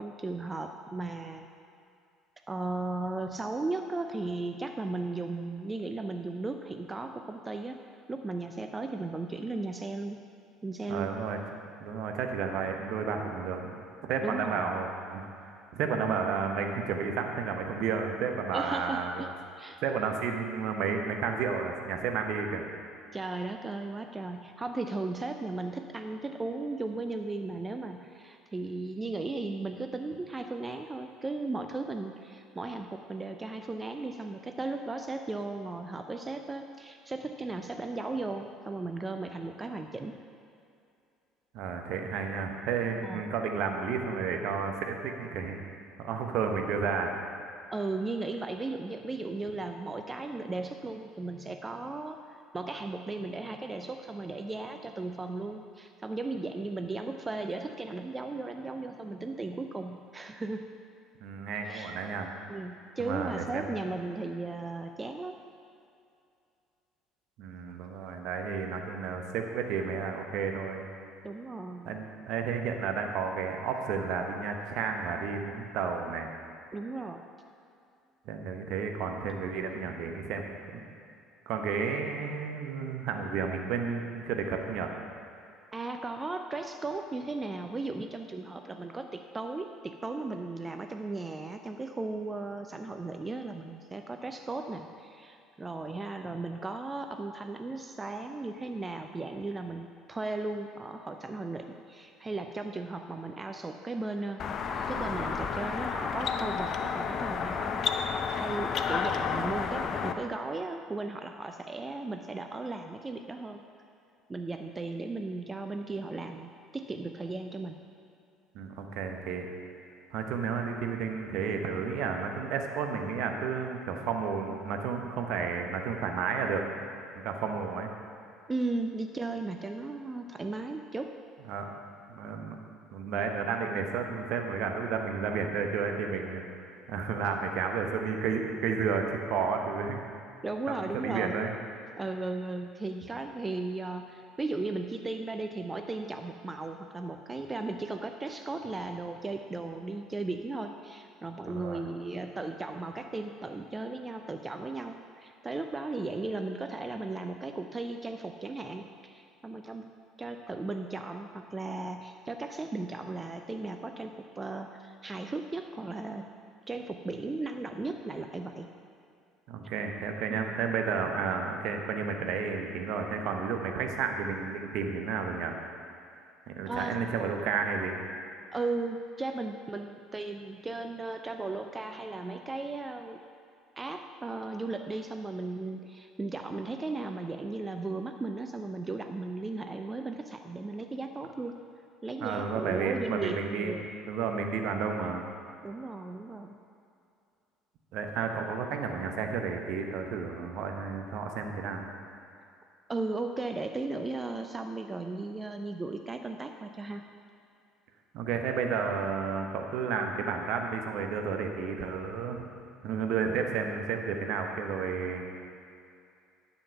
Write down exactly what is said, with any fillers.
Trường hợp mà, ờ, xấu nhất á thì chắc là mình dùng Nhi nghĩ là mình dùng nước hiện có của công ty á, lúc mà nhà xe tới thì mình vận chuyển lên nhà xe luôn, lên xe Ờ, đúng luôn. rồi, đúng rồi, chắc chỉ cần vài đôi ba thùng là được. Sếp còn Đúng đang rồi. bảo sếp còn đang bảo là mình chuẩn bị sẵn thêm cả mấy thùng bia, sếp còn bảo là sếp còn đang xin mấy mấy can rượu ở nhà sếp mang đi kìa. Trời đất ơi, quá trời! Hông thì thường sếp nhà mình thích ăn, thích uống chung với nhân viên mà, nếu mà thì Nhi nghĩ thì mình cứ tính hai phương án thôi, cứ mọi thứ mình mỗi hạng mục mình đều cho hai phương án đi, xong rồi cái tới lúc đó sếp vô ngồi họp với sếp á, sếp thích cái nào sếp đánh dấu vô, xong rồi mình gom lại thành một cái hoàn chỉnh. Ờ, thế hay nha. Thế Ờ. có định làm list xong rồi để cho sếp thích cái offer mình đưa ra. Ừ, Nhi nghĩ vậy, ví dụ như ví dụ như là mỗi cái đề xuất luôn thì mình sẽ có mỗi cái hạng mục đi mình để hai cái đề xuất xong rồi để giá cho từng phần luôn. Xong giống như dạng như mình đi ăn buffet vậy đó, thích cái nào đánh dấu vô, đánh dấu vô xong mình tính tiền cuối cùng. Ừ, nghe cũng ổn đấy nha. Ừm, Nhưng chứ mà mà để xem. sếp nhà mình thì, ờ, chán lắm. Ừ, đúng rồi. Đấy thì nói chung là sếp quyết thì mới là ok thôi. Đúng rồi. Đấy, đấy, thế hiện là đang có cái option là đi Nha Trang và đi Vũng Tàu này. Đúng rồi. Thế nếu như thế còn thêm cái gì nữa nhỉ, để mình xem. Còn cái hạng mục gì mà mình quên chưa đề cập không nhỉ? À, có dress code như thế nào? Ví dụ như trong trường hợp là mình có tiệc tối, tiệc tối mà mình làm ở trong nhà á, trong cái khu, ơ, sảnh hội nghị á là mình sẽ có dress code nè. Rồi ha, rồi mình có âm thanh ánh sáng như thế nào, dạng như là mình thuê luôn ở hội sảnh hội nghị, hay là trong trường hợp mà mình outsource cái bên, ơ, cái bên làm trò chơi á, họ có cover hết rồi cái phần này không? Hay kiểu dạng là mình mua một cái một cái gói á, của bên họ là họ sẽ mình sẽ đỡ làm mấy cái việc đó hơn. Mình dành tiền để mình cho bên kia họ làm, tiết kiệm được thời gian cho mình. Ừ, ok, thì nói chung nếu mà đi team meeting thế thì tớ nghĩ là nói chung escort mình nghĩ là cứ kiểu formal, nói chung không phải nói chung thoải mái là được, cả formal ấy. Ừm, đi chơi mà cho nó thoải mái một chút. Ờ, ờ, đấy tớ đang định đề xuất sếp với cả lúc ra mình ra biển chơi chơi thì mình làm cái áo rồi sơ mi cây cây dừa chữ cỏ thì Đúng rồi, tắm chỗ đúng đi biển rồi. thôi. Ừ, ừ, ừ, thì có thì, ờ, ví dụ như mình chia team ra đi thì mỗi team chọn một màu hoặc là một cái ra mình chỉ cần có dress code là đồ chơi đồ đi chơi biển thôi. Rồi mọi Đúng người, rồi. ờ, tự chọn màu, các team tự chơi với nhau, tự chọn với nhau. Tới lúc đó thì dạng như là mình có thể là mình làm một cái cuộc thi trang phục chẳng hạn, xong rồi cho cho tự bình chọn hoặc là cho các sếp bình chọn là team nào có trang phục, ờ, hài hước nhất hoặc là trang phục biển năng động nhất, đại loại vậy. Ok, thế ok nhá. Thế bây giờ à ok, coi như mình cái đấy thì tính rồi. Thế còn ví dụ cái khách sạn thì mình định tìm như thế nào rồi nhỉ? Chả Ờ, lẽ nên xem ở Loca hay gì? ừ, cha mình mình tìm trên, ơ, Traveloka hay là mấy cái, ơ, app, ờ, du lịch đi, xong rồi mình mình chọn mình thấy cái nào mà dạng như là vừa mắt mình á, xong rồi mình chủ động mình liên hệ với bên khách sạn để mình lấy cái giá tốt luôn, lấy giá Ờ, đúng rồi, bởi của vì doanh bởi vì mình nghiệp. đi Ừ, đúng rồi mình đi đoàn đông mà. đúng rồi, đúng rồi. Đấy, à, có có cách nào của nhà xe chưa để tí tớ thử gọi cho họ xem thế nào. Ừ, ok để tí nữa, ơ, xong đi rồi Nhi, ơ, Nhi gửi cái contact qua cho ha. Ok, thế bây giờ cậu cứ làm cái bản draft đi xong rồi đưa tớ để tí tớ đưa lên sếp xem sếp duyệt thế nào kia rồi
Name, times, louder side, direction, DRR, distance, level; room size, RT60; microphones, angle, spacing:
voice 1, 0.0-1.5 2.5-7.8 8.1-10.2 10.6-11.1 14.2-14.7 18.5-19.3 19.6-19.8 23.1-40.2 43.0-43.2 47.7-60.7 61.7-61.9 62.5-65.4 71.2-72.0 76.7-77.2 85.7-104.4 104.9-113.6 114.3-117.8 128.5-131.2 140.4-141.4 142.0-159.9 160.2-166.3 166.7-168.7 170.3-170.6 176.7-177.0 178.5-183.2 183.8-191.6 192.0-193.9 195.6-196.6 202.9-207.0, right 3 dB, 20° right, 6 dB, 0.5 m, -36 dB
voice 2, 10.9-11.4 11.8-19.3 19.8-22.6 41.5-45.6 46.0-47.1 61.2-62.3 63.0-63.7 67.4-70.9 71.9-76.3 78.2-80.8 81.5-84.9 118.5-119.5 120.1-126.6 127.1-127.9 131.5-131.6 132.1-132.6 132.9-140.0 140.8-141.5 151.5-151.9 169.5-175.5 176.5-177.9 192.2-193.7 194.0-195.3 197.9-201.8 208.1-212.4 212.8-215.2, right 6 dB, 55° right, 4 dB, 1.0 m, -32 dB
sound 1, 104.4-110.1, left 6 dB, 45° left, 0.6 m, -31 dB
11.0 x 7.1 x 5.7 m, 2.5 s
figure-of-eight pair, 55°, 0 cm